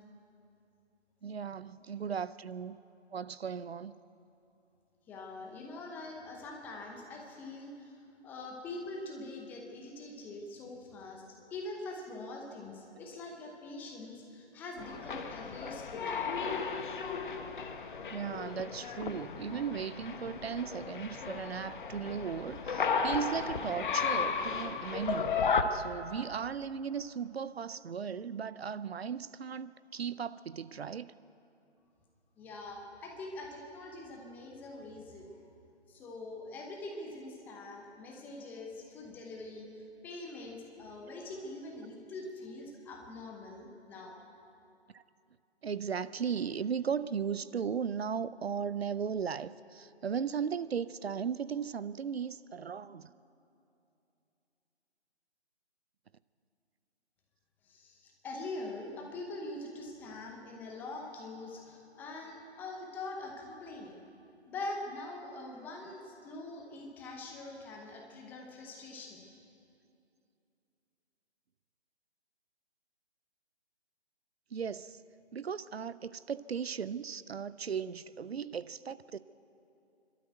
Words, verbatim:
Yeah, good afternoon. What's going on? Yeah, you know, like uh, sometimes I feel uh, people today get irritated so fast, even for small things. It's like a patience has become a rare skill. Yeah, that's true. Even waiting for ten seconds for an app to load feels like a torture to many. So, we are living in a super fast world, but our minds can't keep up with it, right? Yeah, I think our technology is a major reason. So everything is instant messages, food delivery, payments, uh, waiting even a little feels abnormal now. Exactly. We got used to now or never life. When something takes time, we think something is wrong. Earlier, uh, people used to stand in a long queues and uh, without uh, complaining. But now, uh, one slow e-cashier can uh, trigger frustration. Yes, because our expectations uh, changed. We expect it.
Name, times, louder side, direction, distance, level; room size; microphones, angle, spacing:
voice 1, 1.2-2.8 3.1-3.9 18.1-25.4 25.7-31.1 44.9-45.0 45.6-53.1 74.5-75.0 75.3-79.2, right 7 dB, 60° right, 0.6 m, -36 dB
voice 2, 5.1-7.7 8.2-16.2 32.4-35.4 35.9-44.2 57.6-64.0 64.5-69.3, left 2 dB, 5° left, 0.8 m, -44 dB
sound 1, 14.8-25.6, left 5 dB, 45° left, 1.2 m, -34 dB
26.0 x 13.0 x 8.1 m
figure-of-eight pair, 145°, 34 cm